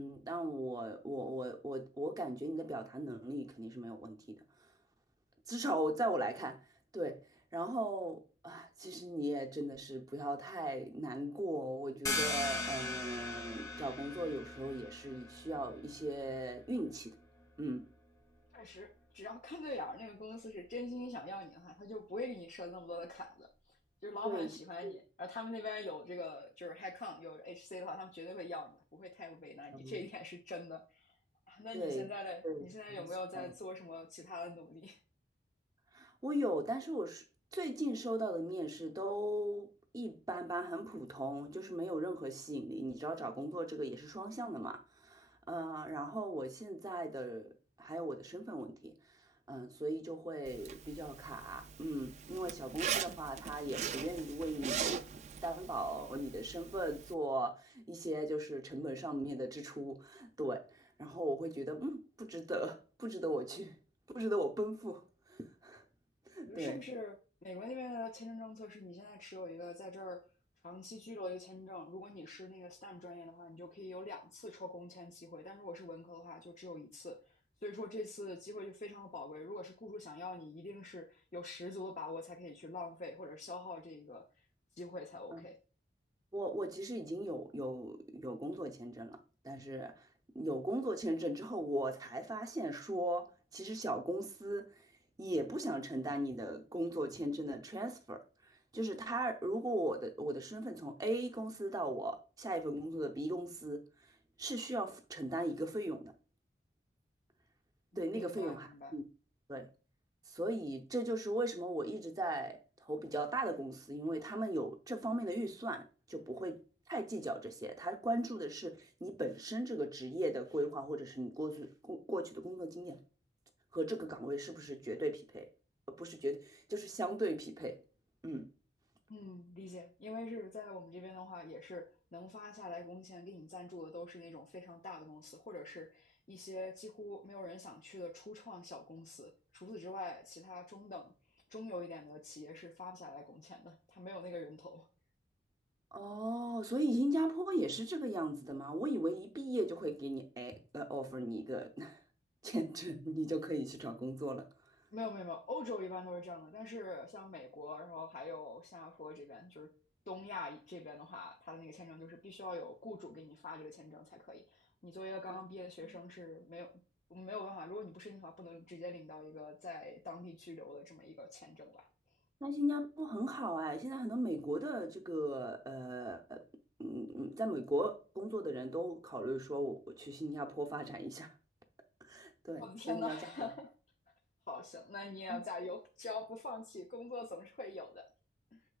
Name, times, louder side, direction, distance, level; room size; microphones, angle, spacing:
voice 1, 0.0-4.4 5.5-6.6 6.9-7.2 7.5-17.2 17.6-17.9 24.2-24.5 24.8-25.0 29.7-30.0 31.7-32.1 32.4-33.1 33.3-33.5 35.9-37.2 37.5-39.7 39.9-49.2 49.5-55.0 55.4-63.8 64.1-65.8 66.3-66.8 85.3-85.4 86.3-89.2 89.4-90.1 90.3-93.3 93.5-94.9 95.2-104.1 104.4-106.1 108.0-109.0 109.5-109.7 110.3-116.6 116.9-123.0 123.7-125.5 125.9-127.8 128.2-128.5 145.9-152.0 152.4-154.5 165.8-166.0 172.4-176.4 176.8-181.3 182.0-183.5 185.3-185.4, right 1 dB, 20° right, 0.7 m, -38 dB
sound 1, 12.1-17.4, left 2 dB, 20° left, 1.0 m, -40 dB
voice 2, 18.5-23.8 24.0-31.1 31.5-35.0 66.4-67.1 67.4-70.2 70.6-84.4 84.7-85.6 107.9-108.9 129.1-144.9 154.9-159.7 160.1-166.7 167.1-171.9 182.6-183.7 184.5-188.1 188.5-188.6, left 2 dB, 40° left, 0.6 m, -45 dB
Zipper (clothing), 50.5-57.1, right 7 dB, 40° right, 0.3 m, -41 dB
8.4 x 6.9 x 2.3 m
head